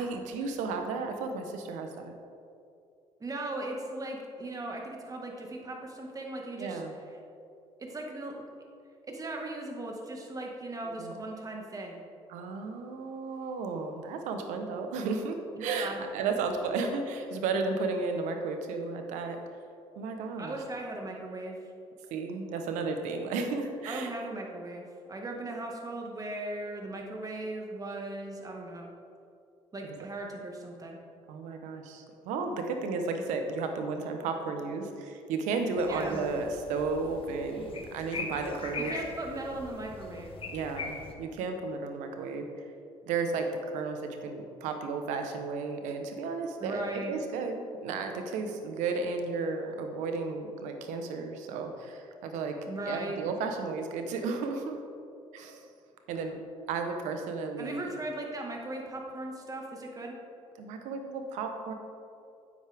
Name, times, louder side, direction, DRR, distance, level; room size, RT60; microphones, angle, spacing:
voice 1, 0.0-2.1 6.6-7.0 11.0-11.1 12.3-19.4 20.0-20.6 22.1-24.1 31.3-38.9 40.5-42.6 43.1-52.6 52.8-54.8 55.3-55.7 56.1-56.4 56.7-57.9 60.6-61.7, right 4 dB, 80° right, 5 dB, 1.0 m, -33 dB
voice 2, 3.2-6.8 7.8-8.3 9.1-12.0 15.5-16.0 20.4-21.6 23.9-28.9 29.7-31.0 35.9-36.2 38.8-40.4 46.6-47.2 52.7-53.2 57.6-60.2, right 2 dB, 30° right, 0 dB, 1.7 m, -38 dB
sound 1, 35.8-41.1, left 4 dB, 45° left, 1.1 m, -41 dB
9.2 x 8.0 x 3.5 m, 2.5 s
supercardioid pair, 75°, 12 cm